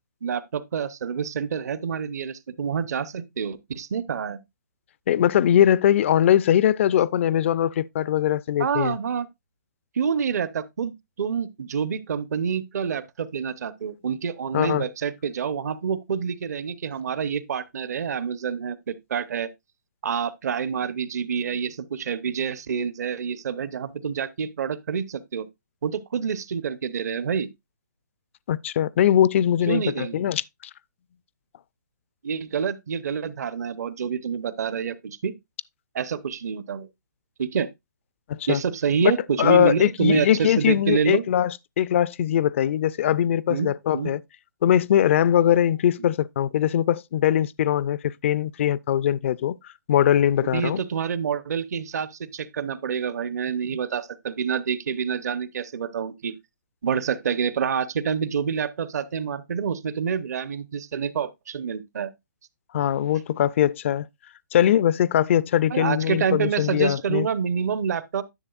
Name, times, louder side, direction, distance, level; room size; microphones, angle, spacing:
voice 1, 0.2-4.4 8.6-9.3 9.9-10.9 11.2-19.5 20.0-25.5 25.8-27.5 29.7-30.2 32.2-35.3 35.9-36.9 37.4-37.7 38.5-41.2 43.5-44.1 50.4-56.4 56.8-62.1 65.7-68.2, right 7 dB, 55° right, 0.8 m, -27 dB
voice 2, 5.1-9.0 14.5-14.8 28.5-30.4 38.3-38.6 39.4-44.2 44.6-49.6 49.9-50.8 62.7-64.1 64.5-67.3, left 10 dB, 40° left, 0.3 m, -21 dB
11.0 x 6.5 x 2.4 m
hypercardioid pair, 155°, 10 cm